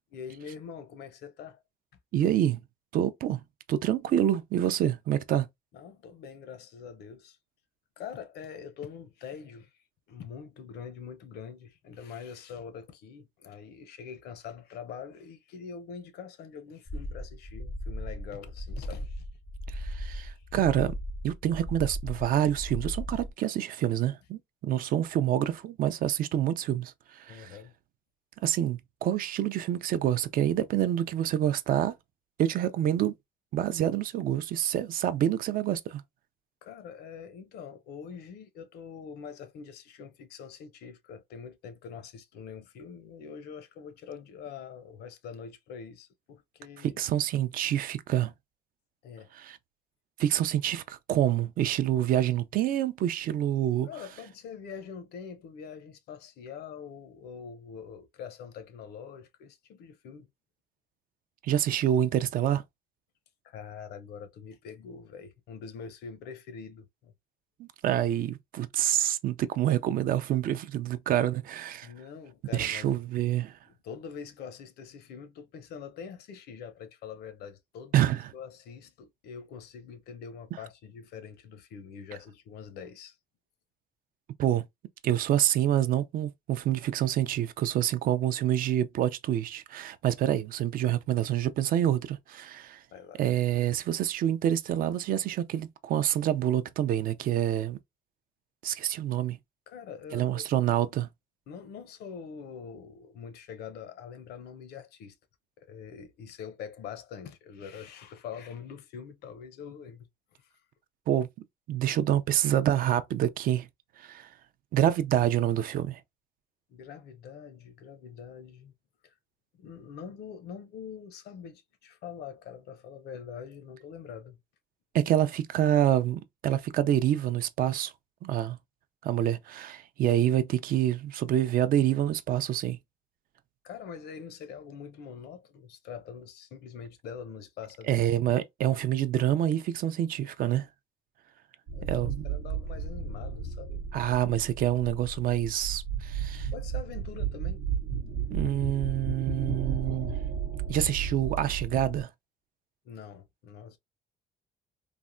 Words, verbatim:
E aí, meu irmão, como é que você tá? E aí? Tô, pô, tô tranquilo. E você? Como é que tá? Não, tô bem, graças a Deus. Cara, é, eu tô num tédio muito grande, muito grande. Ainda mais essa hora aqui. Aí eu cheguei cansado do trabalho e queria alguma indicação de algum filme pra assistir. Um filme legal, assim, sabe? Cara, eu tenho recomendações, vários filmes. Eu sou um cara que assiste filmes, né? Não sou um filmógrafo, mas assisto muitos filmes. Uhum. Assim, qual estilo de filme que você gosta? Que aí, dependendo do que você gostar, eu te recomendo baseado no seu gosto e se- sabendo que você vai gostar. Cara, é, então, hoje eu tô mais a fim de assistir uma ficção científica. Tem muito tempo que eu não assisto nenhum filme e hoje eu acho que eu vou tirar o, dia- a- o resto da noite pra isso, porque Ficção científica. é, Ficção científica como? Estilo Viagem no Tempo? Estilo. Cara, pode ser viagem no tempo, viagem espacial ou, ou criação tecnológica, esse tipo de filme. Já assistiu Interestelar? Cara, agora tu me pegou, velho. Um dos meus filmes preferidos. Aí, putz, não tem como recomendar o filme preferido do cara, né? Não, cara, Deixa eu mas ver. toda vez que eu assisto esse filme, eu tô pensando até em assistir já, pra te falar a verdade. Toda vez que eu assisto, eu consigo entender uma parte diferente do filme. E eu já assisti umas dez. Pô, eu sou assim, mas não com um filme de ficção científica. Eu sou assim com alguns filmes de plot twist. Mas peraí, você me pediu uma recomendação, deixa eu pensar em outra. Vai lá. É, se você assistiu Interestelar, você já assistiu aquele com a Sandra Bullock também, né? Que é. Esqueci o nome. Cara, Ela é uma eu astronauta. não, não sou muito chegado a, a lembrar nome de artista. É, isso eu peco bastante. Agora, se tu falar o nome do filme, talvez eu lembre. Pô, deixa eu dar uma pesquisada rápida aqui. Gravidade é o nome do filme. Gravidade, gravidade. N- Não vou, não vou saber te, te falar, cara, pra falar a verdade, não tô lembrado. É que ela fica. Ela fica à deriva no espaço, a, a mulher. E aí vai ter que sobreviver à deriva no espaço, assim. Cara, mas aí não seria algo muito monótono, se tratando simplesmente dela no espaço ali? É, mas é um filme de drama e ficção científica, né? Eu É, tava o- esperando algo mais animado, sabe? ah, mas você quer um negócio mais. Pode ser aventura também. Hum... Já assistiu A Chegada? Não, nossa.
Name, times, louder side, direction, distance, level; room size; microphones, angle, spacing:
voice 1, 0.1-1.6 5.7-7.4 8.0-9.7 10.1-19.2 20.3-20.4 27.3-27.7 36.6-47.0 49.0-49.3 53.8-60.3 63.4-67.1 71.8-72.9 73.8-83.2 92.9-93.2 99.7-100.4 101.5-105.2 105.6-110.1 110.4-110.5 116.7-118.7 119.0-119.1 119.5-124.4 133.6-138.0 141.7-143.8 146.5-147.6 152.8-153.8, left 7 dB, 70° left, 0.6 m, -44 dB
voice 2, 2.1-2.6 2.9-3.4 3.7-5.5 19.7-20.9 21.2-27.6 28.4-31.9 32.4-33.1 33.5-36.0 47.0-48.3 49.3-49.6 50.2-53.9 61.4-62.6 67.6-71.9 72.5-73.6 77.9-78.3 84.4-84.6 85.0-92.8 93.2-97.8 98.6-99.4 100.1-101.1 111.1-111.3 111.7-113.7 114.0-114.3 114.7-116.0 124.9-127.9 128.2-128.6 129.0-132.8 137.9-140.7 141.9-142.3 143.9-146.5 148.3-150.2 150.7-152.1, right 11 dB, 55° right, 0.4 m, -27 dB
sound 1, 16.9-23.3, equal, 10° left, 0.4 m, -37 dB
Metal Board Wobble Big, 141.7-152.0, right 6 dB, 85° right, 0.8 m, -34 dB
3.3 x 2.1 x 2.5 m
cardioid pair, 110°, 17 cm